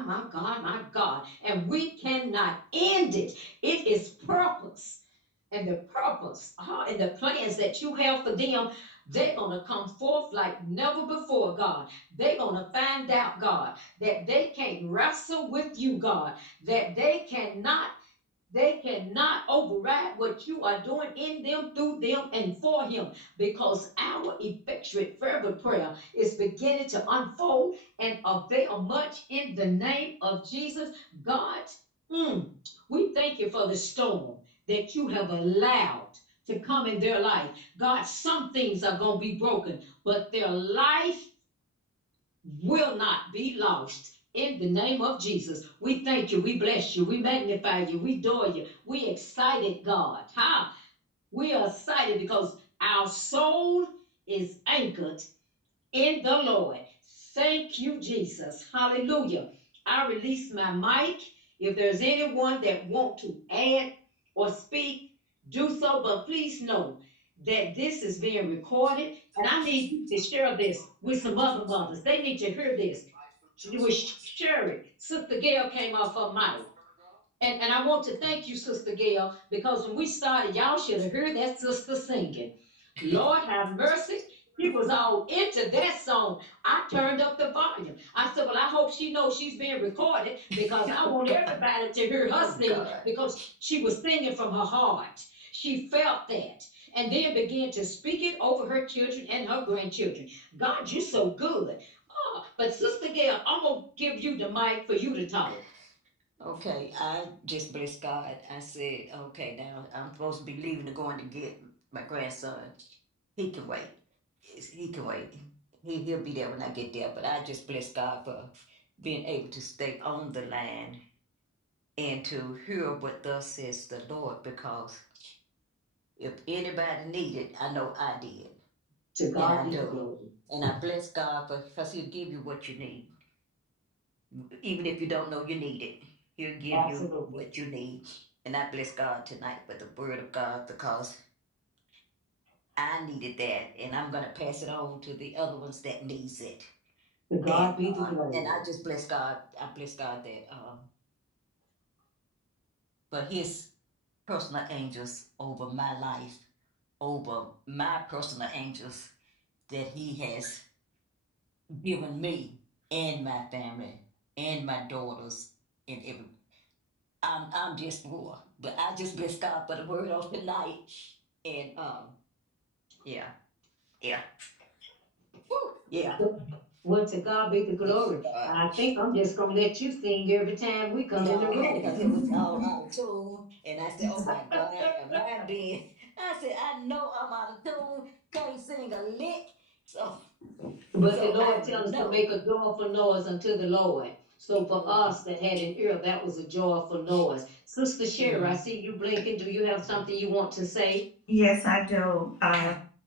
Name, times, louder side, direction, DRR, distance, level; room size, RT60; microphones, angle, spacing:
voice 1, 0.0-4.9 5.5-17.9 18.5-31.6 32.1-32.4 32.9-34.4 34.7-36.0 36.5-39.8 40.0-41.2 42.4-44.0 44.3-50.8 51.3-52.5 52.8-53.9 54.3-55.1 55.9-56.8 57.2-59.4 59.8-61.3 61.6-63.9 64.4-64.9 65.4-66.9 67.4-69.1 69.4-73.0 73.6-74.7 75.0-76.6 77.4-82.5 83.0-92.8 93.1-93.3 93.6-95.1 95.3-105.6 129.1-130.1 136.7-137.4 147.3-148.5 176.2-176.3 176.8-178.2 178.4-181.9 184.5-185.2 190.9-194.1 194.5-201.0, right 1 dB, 90° right, -11 dB, 1.1 m, -28 dB
voice 2, 90.5-90.9 91.3-91.4 92.3-93.0 93.4-93.5 105.5-105.6 106.4-112.7 113.4-113.9 114.4-115.5 115.8-121.0 122.0-125.3 126.2-128.5 129.4-130.0 130.5-133.0 134.3-136.1 136.4-138.2 138.4-141.2 142.8-146.7 147.5-150.8 153.1-153.6 154.3-156.4 157.0-159.1 159.7-160.6 161.7-162.5 162.9-164.0 164.4-165.4 165.9-166.3 167.2-171.1 171.4-172.1 173.0-173.3 174.0-174.2 175.5-176.2 177.8-178.9 181.2-188.0 188.3-189.4 189.9-190.3 191.1-192.2 194.7-194.9 197.1-197.2 198.2-198.6 200.9-201.0 202.5-202.7, right 3 dB, 30° right, 1 dB, 0.4 m, -35 dB
voice 3, 181.9-182.7 184.0-184.3 190.6-190.7 201.3-202.7, left 1 dB, 60° left, -1 dB, 0.8 m, -26 dB
2.6 x 2.0 x 2.3 m, 0.37 s
head